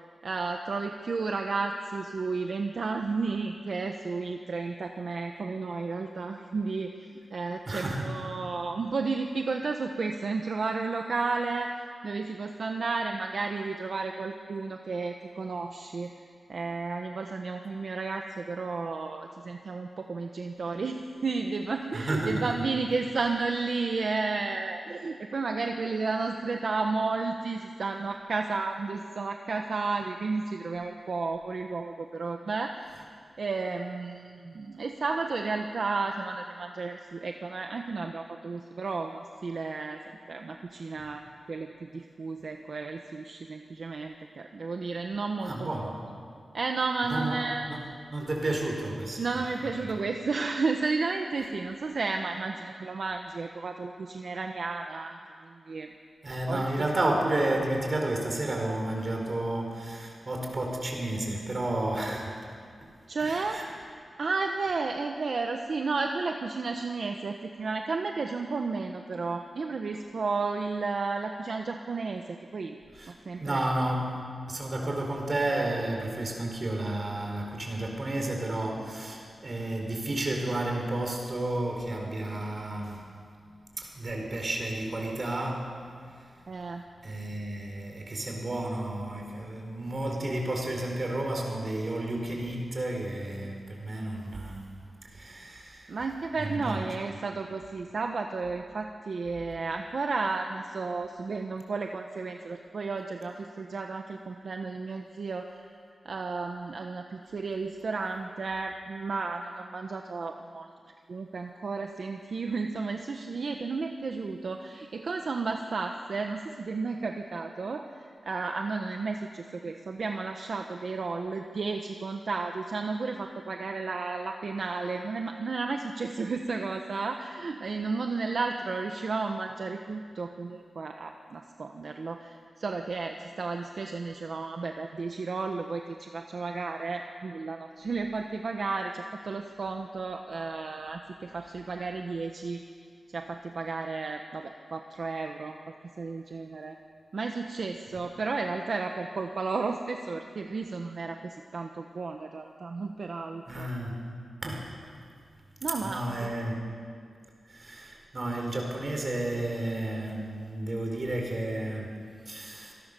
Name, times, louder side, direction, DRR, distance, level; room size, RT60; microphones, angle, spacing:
voice 1, 0.2-11.7 12.0-16.1 16.5-32.9 33.4-46.2 46.5-47.7 49.2-55.9 56.5-56.9 63.1-63.6 64.2-72.8 73.1-73.6 86.5-86.9 95.9-105.7 106.0-110.7 111.1-142.6 143.1-145.6 146.0-146.7 147.1-153.7 155.6-156.3, right 4 dB, 60° right, 4 dB, 1.2 m, -33 dB
voice 2, 7.7-8.2 21.9-22.6 40.9-41.1 45.4-46.0 47.0-47.4 47.7-47.8 48.1-49.5 49.8-49.9 51.4-51.5 56.2-62.4 63.2-63.6 72.9-83.1 83.7-85.7 86.6-86.7 87.0-94.6 95.1-95.9 96.4-96.8 153.5-154.0 154.4-154.7 155.7-156.7 157.5-162.7, right 1 dB, 35° right, 1 dB, 4.7 m, -32 dB
27.5 x 19.0 x 7.0 m, 2.2 s
wide cardioid pair, 145°, 0 cm